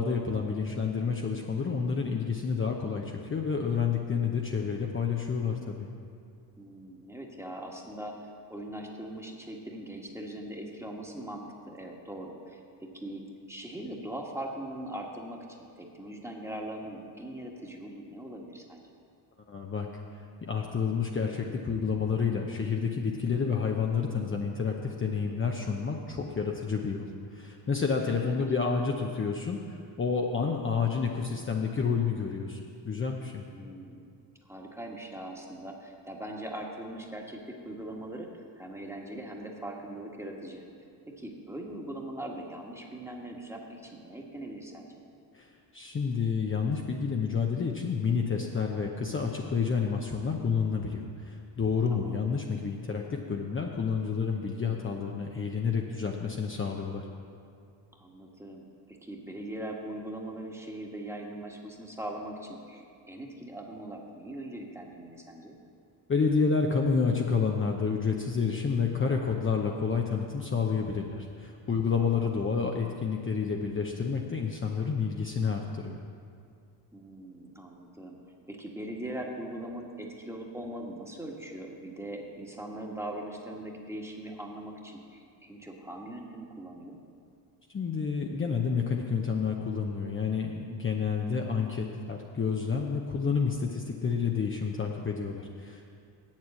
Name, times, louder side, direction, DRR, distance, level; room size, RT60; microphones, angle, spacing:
voice 1, 0.0-5.9 19.5-19.9 20.4-33.4 45.3-57.1 66.1-76.0 87.7-95.9, left 5 dB, 30° left, 1 dB, 0.8 m, -29 dB
voice 2, 6.6-15.5 15.7-18.8 28.2-28.3 33.5-34.0 34.4-40.6 41.1-45.0 51.9-52.2 57.9-65.6 72.0-72.3 76.9-78.2 78.5-87.0, right 1 dB, 5° right, 0 dB, 1.5 m, -41 dB
8.0 x 7.4 x 7.6 m, 2.4 s
cardioid pair, 85°, 43 cm